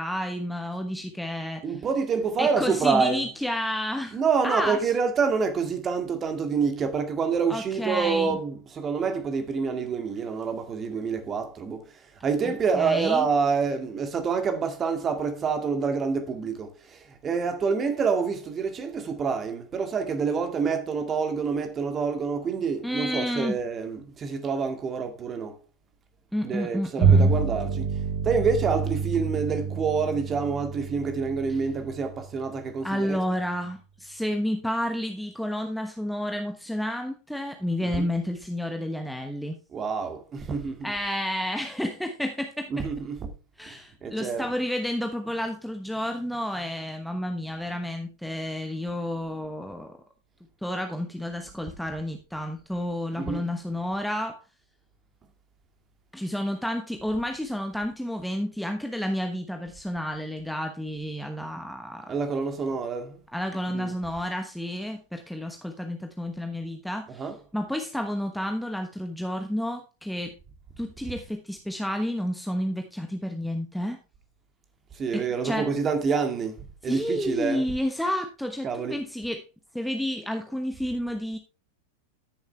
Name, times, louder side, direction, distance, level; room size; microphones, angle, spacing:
voice 1, 0.0-1.8 2.4-4.9 7.5-8.4 12.4-13.3 22.8-23.6 26.3-27.3 32.8-39.6 40.8-42.8 43.6-49.9 50.6-54.4 56.1-62.1 63.3-67.3 67.5-70.3 70.8-74.0 75.1-75.7 76.8-79.4 79.7-81.4, equal, ahead, 1.2 m, -30 dB
voice 2, 1.6-3.2 4.1-11.9 12.2-25.6 26.4-27.9 28.2-33.2 37.8-38.1 39.7-40.9 42.7-43.3 44.0-44.5 53.2-53.5 62.1-63.2 63.7-63.9 67.1-67.4 75.0-77.7 78.6-79.0, right 5 dB, 25° right, 2.0 m, -27 dB
Bowed string instrument, 27.0-32.7, right 5 dB, 45° right, 3.2 m, -26 dB
13.5 x 7.2 x 3.4 m
figure-of-eight pair, 90°, 0 cm